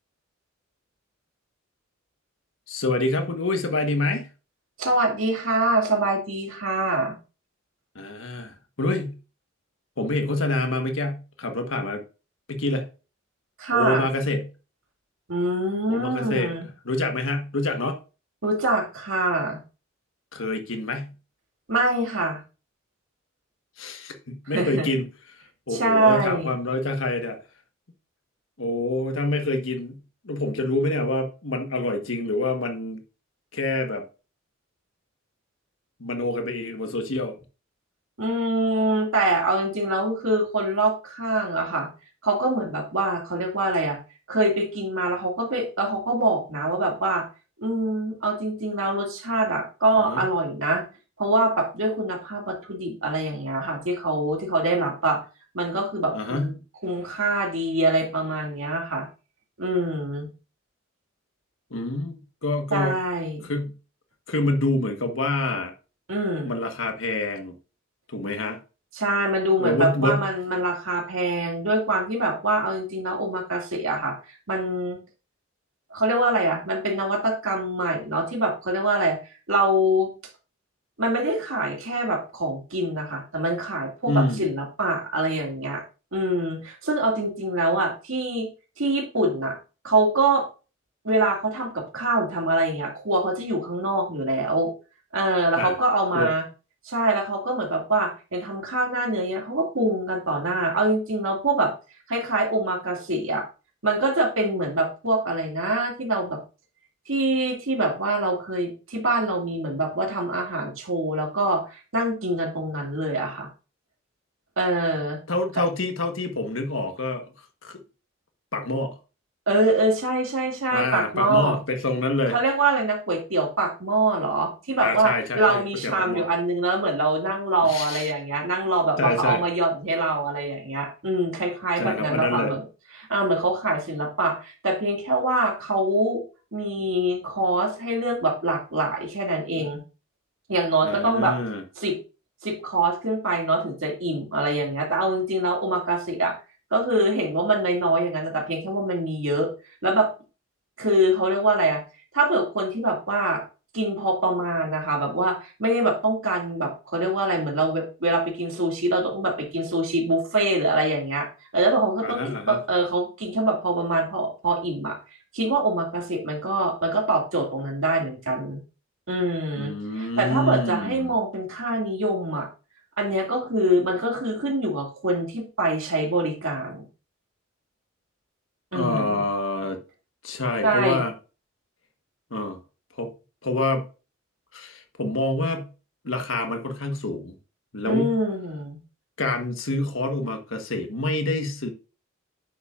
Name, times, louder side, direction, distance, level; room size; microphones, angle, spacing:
voice 1, 2.7-4.3 7.9-9.2 10.0-12.0 12.5-12.9 13.7-14.5 15.9-16.5 16.8-18.0 20.3-21.1 23.8-25.1 25.7-27.4 28.6-30.0 30.2-33.0 33.5-34.0 36.0-37.4 50.0-50.2 56.1-56.5 61.7-63.0 63.4-63.7 64.3-65.7 66.4-67.5 68.1-68.6 69.6-70.2 84.1-84.4 95.6-95.8 96.1-96.3 115.3-117.2 117.6-117.8 118.5-118.9 120.7-122.3 124.8-126.2 127.6-128.1 129.0-129.4 131.8-132.5 139.6-139.7 140.8-141.6 162.0-162.6 169.5-171.1 178.7-179.8 180.2-181.1 182.3-182.6 183.0-183.1 183.4-183.8 184.5-185.7 186.0-187.3 187.7-188.1 189.2-191.7, left 2 dB, 80° left, 1.4 m, -26 dB
voice 2, 4.8-7.1 13.6-14.1 15.3-16.7 18.4-19.6 21.7-22.4 24.5-24.9 25.7-26.5 38.2-41.9 42.2-44.0 44.3-47.2 47.6-50.8 51.2-55.2 55.5-56.5 56.8-59.1 59.6-60.3 62.7-63.5 66.1-66.5 68.9-74.2 74.5-75.0 75.9-79.2 79.5-80.1 81.0-85.8 86.1-88.5 88.8-89.6 89.8-90.4 91.0-94.7 95.1-96.4 96.8-101.7 102.1-103.5 103.8-106.4 107.1-113.5 114.6-115.2 119.5-121.6 122.3-132.6 133.0-136.2 136.5-139.8 140.5-141.4 141.8-141.9 142.4-146.3 146.7-149.5 149.8-150.1 150.8-151.8 152.1-153.4 153.7-162.2 162.5-165.0 165.3-168.6 169.1-172.5 173.0-176.8 178.7-179.2 180.6-181.0 187.8-188.8, right 2 dB, 90° right, 2.3 m, -24 dB
9.2 x 7.2 x 2.5 m
head